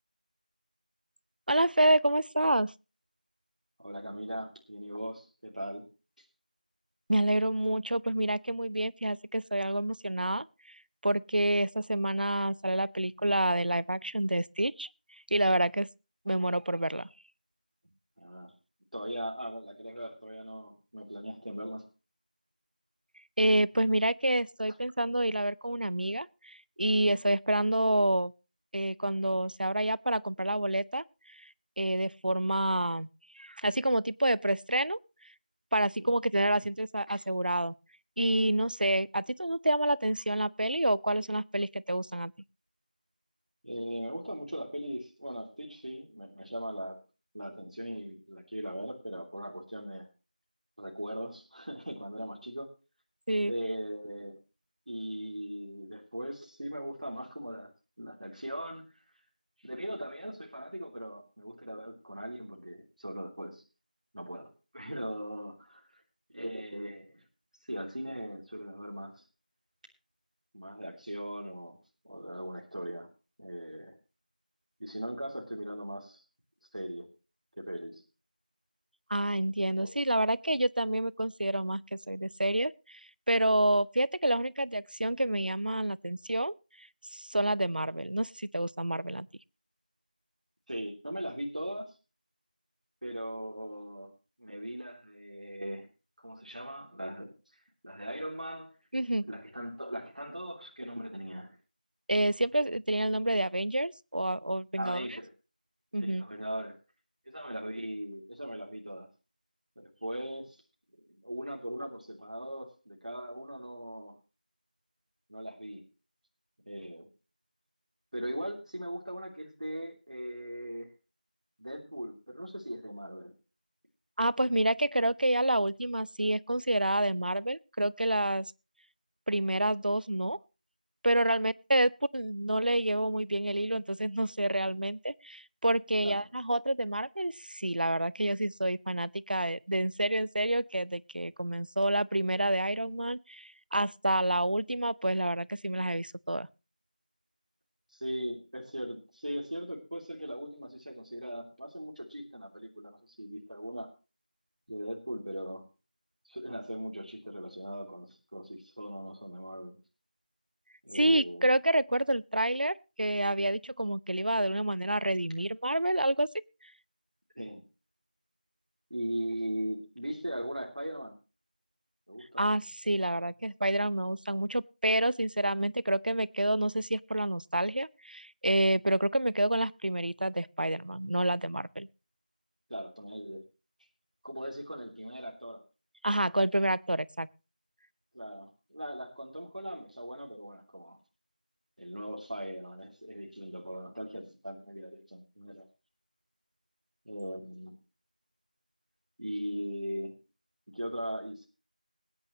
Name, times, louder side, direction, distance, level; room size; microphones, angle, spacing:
voice 1, 1.5-2.7 7.1-10.5 11.0-14.9 15.3-15.9 16.3-17.1 23.4-28.3 28.7-31.0 31.8-33.1 33.4-35.0 35.7-37.7 38.2-42.3 53.3-53.5 79.1-81.8 82.1-83.0 83.3-86.5 87.1-89.3 98.9-99.3 102.1-105.1 105.9-106.2 124.2-128.4 129.3-130.4 131.0-146.5 160.9-166.3 172.4-181.9 186.0-187.3, right 1 dB, 85° right, 0.6 m, -28 dB
voice 2, 3.8-5.9 18.2-18.5 18.9-21.8 36.0-36.2 37.1-37.2 43.6-47.0 47.3-50.1 50.8-52.7 53.4-54.4 54.9-57.7 58.0-58.8 59.6-63.6 64.1-66.0 66.3-67.2 67.7-69.2 70.5-73.1 73.4-74.0 74.8-76.2 76.7-77.1 77.6-78.0 79.8-79.9 90.7-91.9 93.0-94.1 94.4-95.9 96.2-97.3 97.8-98.7 99.2-101.6 104.8-105.3 106.0-106.8 107.3-109.1 109.8-110.6 111.0-114.2 115.3-115.8 116.7-117.1 118.1-120.9 121.6-123.3 136.0-136.2 147.9-153.9 154.7-155.6 156.2-159.8 160.8-161.5 167.3-167.6 168.9-171.1 172.1-172.5 182.7-183.4 184.2-185.6 188.1-191.0 191.8-195.7 197.0-197.8 199.2-200.2 200.7-201.5, equal, 60° right, 3.1 m, -39 dB
21.0 x 9.7 x 3.1 m
figure-of-eight pair, 180°, 5 cm